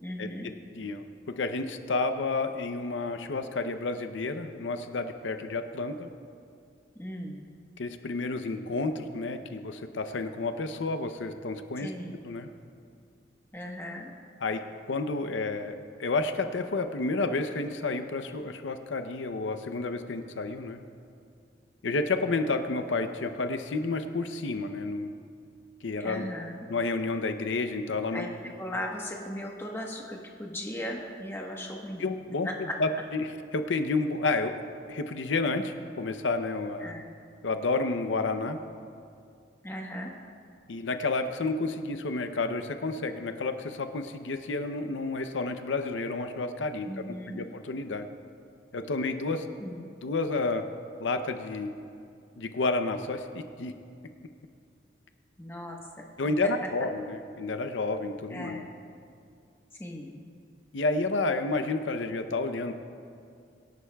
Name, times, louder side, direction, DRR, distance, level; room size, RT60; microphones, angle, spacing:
voice 1, 0.0-0.5 6.9-7.5 11.8-12.2 13.5-14.1 26.0-26.7 28.1-32.1 32.4-32.7 36.8-37.1 39.6-40.1 46.9-47.4 49.6-49.8 55.4-56.0 56.4-56.5 58.3-58.7 59.8-60.2, equal, 15° left, 0 dB, 1.1 m, -37 dB
voice 2, 0.8-6.1 7.8-11.9 12.2-12.5 14.4-14.6 14.9-20.8 21.8-25.1 25.8-26.2 26.7-28.3 32.0-34.5 34.9-36.9 37.4-38.6 40.7-48.1 48.7-49.5 50.0-50.7 51.0-51.7 52.4-53.7 56.2-58.7 60.7-62.7, left 3 dB, 90° left, 8 dB, 0.6 m, -30 dB
25.0 x 11.0 x 2.3 m, 2.4 s
head